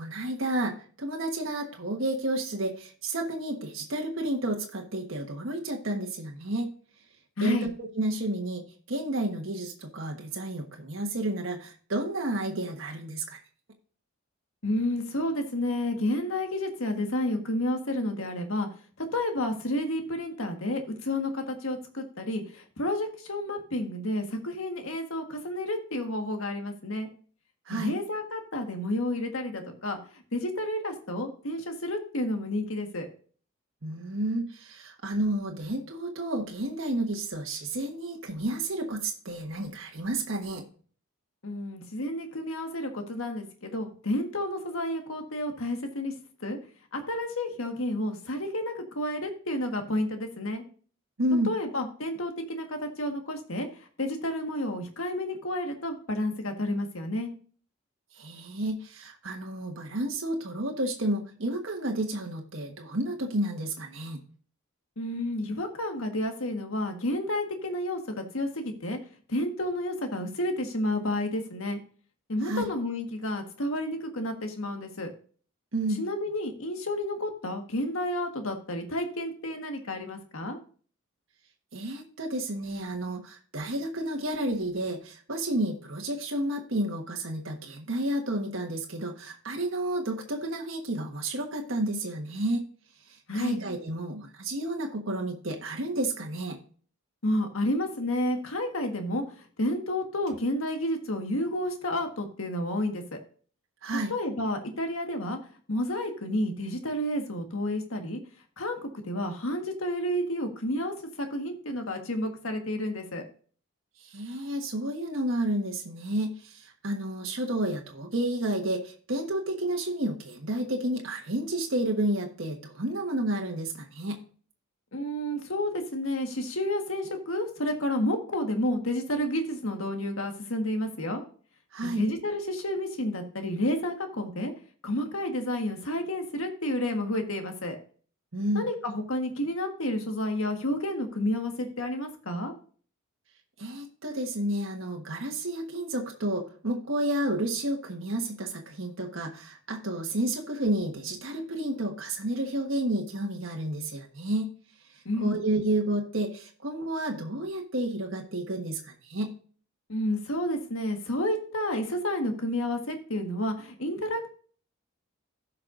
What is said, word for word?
この間、友達が陶芸教室で自作にデジタルプリントを使っていて驚いちゃったんですよね。伝統はい。的な趣味に現代の技術とかデザインを組み合わせるならどんなアイデアがあるんですかね？うーん、そうですね。現代技術やデザインを組み合わせるのであれば、例えば スリーディー プリンターで器の形を作ったり、プロジェクションマッピングで作品に映像を重ねるっていう方法がありますね。でレーザーはい。カッターで模様を入れたりだとか、デジタルイラストを転写するっていうのも人気です。うーん。あの、伝統と現代の技術を自然に組み合わせるコツって何かありますかね？うん、自然に組み合わせるコツなんですけど、伝統の素材や工程を大切にしつつ、新しい表現をさりげなく加えるっていうのがポイントですね。うん。例えば伝統的な形を残してデジタル模様を控えめに加えるとバランスが取れますよね。へえ。あの、バランスを取ろうとしても違和感が出ちゃうのってどんな時なんですかね？うーん違和感が出やすいのは現代的な要素が強すぎて伝統の良さが薄れてしまう場合ですね。で元のはい。雰囲気が伝わりにくくなってしまうんです。うん。ちなみに印象に残った現代アートだったり体験って何かありますか？えーっとですね、あの、大学のギャラリーで和紙にプロジェクションマッピングを重ねた現代アートを見たんですけど、あれの独特な雰囲気が面白かったんですよね。海はい。外でも同じような試みってあるんですかね？あ、ありますね。海外でも伝統と現代技術を融合したアートっていうのは多いんです。例はい。えばイタリアではモザイクにデジタル映像を投影したり、韓国では版字と エルイーディー を組み合わせた作品っていうのが注目されているんです。へえ、そういうのがあるんですね。あの、書道や陶芸以外で伝統的な趣味を現代的にアレンジしている分野ってどんなものがあるんですかね？うーんそうですね。刺繍や染色、それから木工でもデジタル技術の導入が進んでいますよ。ではい。デジタル刺繍ミシンだったりレーザー加工で細かいデザインを再現するっていう例も増えています。うん。何か他に気になっている素材や表現の組み合わせってありますか？えーっとですね、あの、ガラスや金属と木工や漆を組み合わせた作品とか、あと染色布にデジタルプリントを重ねる表現に興味があるんですよね。こううん、いう融合って今後はどうやって広がっていくんですかね？うん、そうですね。そういった異素材の組み合わせっていうのはインタラ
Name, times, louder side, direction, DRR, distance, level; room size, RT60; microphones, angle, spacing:
voice 1, 0.0-6.7 7.4-13.4 27.7-28.0 33.8-40.6 51.2-51.5 58.2-64.2 72.4-72.6 75.7-76.0 81.7-92.7 93.3-96.6 103.8-104.1 114.0-124.2 131.7-132.0 138.3-138.7 143.6-154.5 155.2-159.3, right 1 dB, 60° right, 1 dB, 1.4 m, -31 dB
voice 2, 7.4-7.7 14.6-18.7 19.1-27.1 27.7-30.0 30.3-33.1 41.4-46.1 46.4-46.6 46.9-50.6 51.5-53.7 54.0-57.3 65.0-69.0 69.3-71.8 72.3-75.1 76.0-80.6 93.3-93.6 97.2-99.2 99.6-103.2 103.9-105.4 105.7-108.2 108.6-113.2 124.9-131.2 132.0-134.5 134.8-137.8 138.5-142.5 155.0-155.3 159.9-164.3, left 1 dB, 70° left, 5 dB, 1.6 m, -30 dB
16.0 x 5.8 x 2.6 m, 0.42 s
head